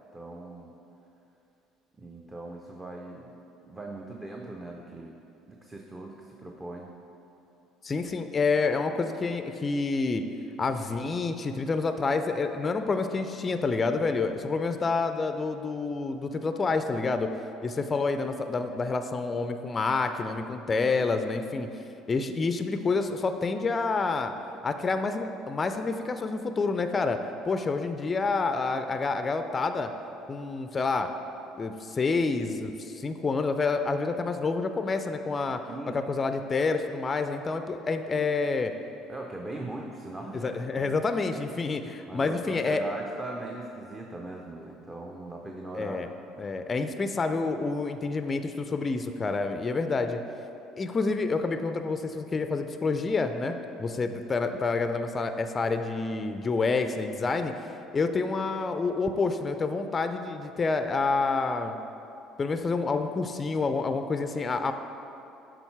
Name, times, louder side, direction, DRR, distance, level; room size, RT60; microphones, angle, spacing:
voice 1, 0.1-0.7 2.0-3.3 3.7-5.1 5.5-6.9 35.7-36.0 39.1-40.9 42.1-46.0, right 2 dB, 20° right, 0 dB, 0.6 m, -40 dB
voice 2, 7.8-10.2 10.6-17.3 17.6-21.7 22.1-24.3 24.6-27.2 27.5-29.9 30.3-31.1 31.6-35.6 35.9-38.7 40.3-42.8 45.7-46.1 46.4-50.2 50.8-57.5 57.9-61.8 62.4-64.7, left 4 dB, 30° left, 8 dB, 0.3 m, -28 dB
7.0 x 3.9 x 4.5 m, 2.8 s
hypercardioid pair, 65°, 0 cm